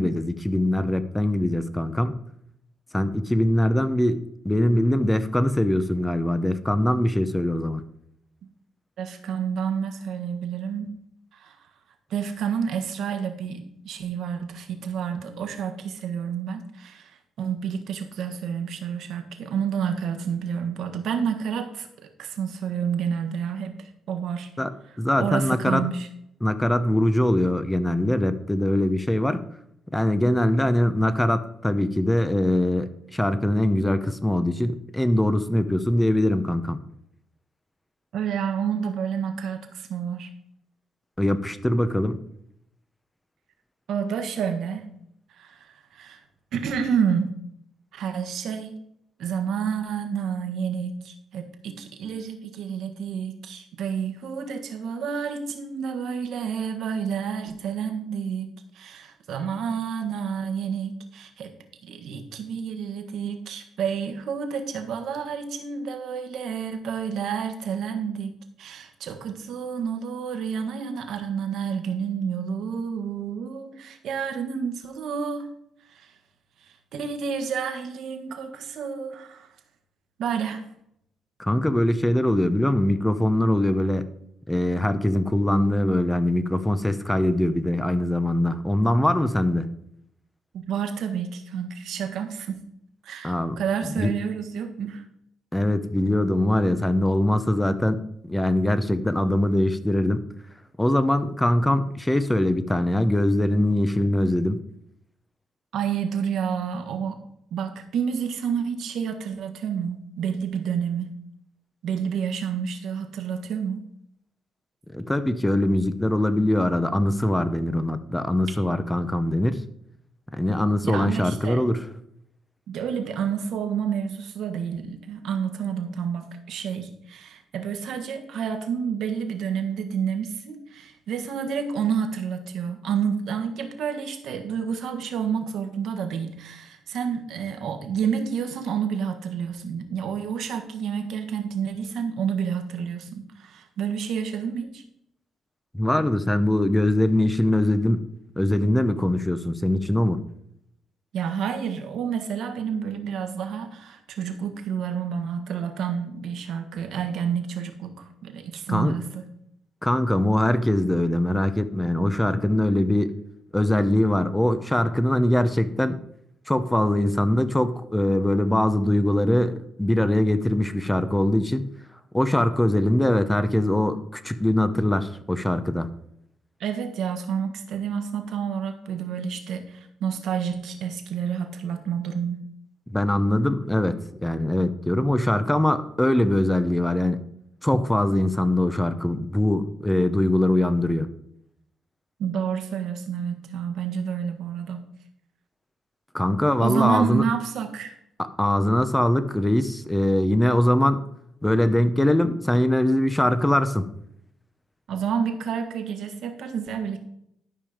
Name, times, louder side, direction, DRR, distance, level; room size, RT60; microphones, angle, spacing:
voice 1, 0.0-2.2 2.9-7.8 24.6-24.7 25.0-25.8 26.4-29.4 29.9-36.8 41.2-42.2 81.4-84.1 84.5-89.7 93.2-93.6 93.8-94.1 95.5-100.2 100.8-104.6 114.9-119.6 120.3-121.8 145.7-148.0 148.4-150.2 158.7-158.9 159.8-163.1 163.5-166.0 166.5-171.6 172.1-175.9 182.9-187.2 187.6-191.1 196.1-197.3 198.4-201.0 201.4-203.9, left 1 dB, 10° left, 12 dB, 0.9 m, -22 dB
voice 2, 9.0-10.9 11.3-11.6 12.1-24.5 25.2-26.1 38.1-40.3 43.9-44.9 45.3-46.2 46.5-47.3 47.9-48.7 49.2-61.5 61.8-75.5 75.9-76.1 76.6-79.5 80.2-80.6 90.5-92.6 93.0-95.0 105.7-107.2 107.5-111.1 111.8-113.8 120.8-121.6 122.7-144.8 151.1-159.2 176.6-182.4 192.2-194.8 196.6-197.9 204.9-207.0, right 7 dB, 75° right, 6 dB, 1.5 m, -29 dB
12.0 x 5.3 x 5.1 m, 0.74 s
cardioid pair, 90°, 0 cm